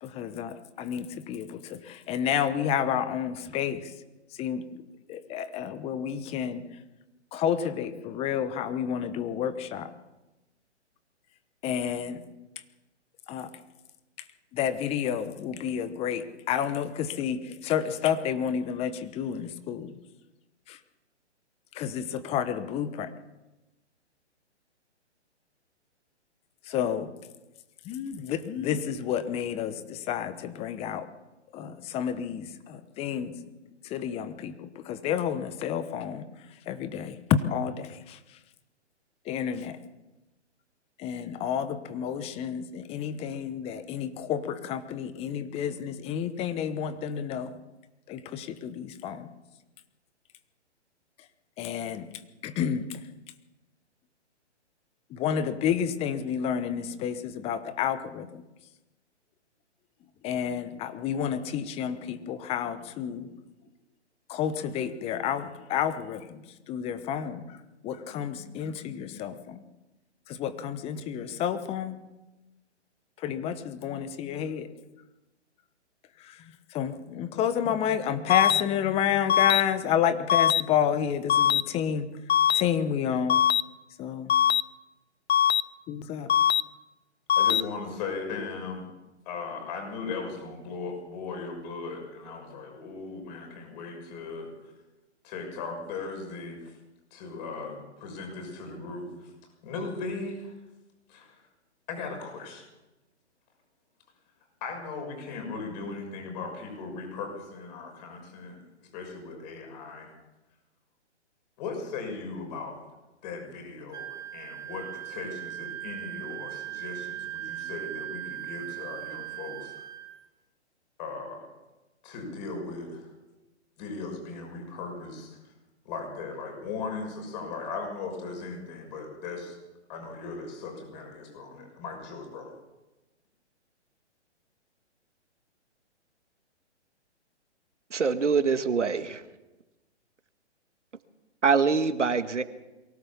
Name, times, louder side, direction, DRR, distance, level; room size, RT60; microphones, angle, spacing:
voice 1, 0.0-3.9 4.3-4.7 5.1-6.6 7.3-9.9 11.6-12.3 13.3-13.6 14.5-19.9 20.7-20.8 21.7-23.1 26.6-27.1 27.8-31.1 31.5-33.3 33.8-36.3 36.7-38.2 39.2-39.8 41.0-47.5 48.1-49.3 51.6-52.1 52.4-53.0 55.1-58.4 60.2-63.3 64.3-67.6 67.8-69.6 70.3-72.0 73.2-74.7 76.2-76.4 76.7-82.1 82.5-83.4 84.0-84.3 85.9-86.3, left 8 dB, 15° left, 12 dB, 1.1 m, -30 dB
sound 1, 78.3-78.6 79.3-79.6 80.3-80.6 81.3-81.6 82.3-82.6 83.3-83.6 84.3-84.6 85.3-85.6 86.3-86.6 87.3-87.6, left 9 dB, 65° left, 0.7 m, -21 dB
voice 2, 87.3-88.8 89.2-94.5 95.2-96.7 97.1-99.3 99.6-100.5 101.1-101.4 101.9-102.6 104.6-108.6 108.9-110.1 111.6-112.8 113.2-119.8 121.0-121.5 122.0-123.1 123.8-125.4 125.8-129.6 129.9-132.5, left 4 dB, 35° left, 3 dB, 6.5 m, -38 dB
Wind instrument woodwind instrument, 113.9-120.1, right 14 dB, 10° right, 1.3 m, -38 dB
voice 3, 137.9-139.2 141.4-142.4, right 5 dB, 85° right, 10 dB, 1.8 m, -24 dB
23.5 x 17.0 x 7.2 m, 1.1 s
hypercardioid pair, 135°, 35 cm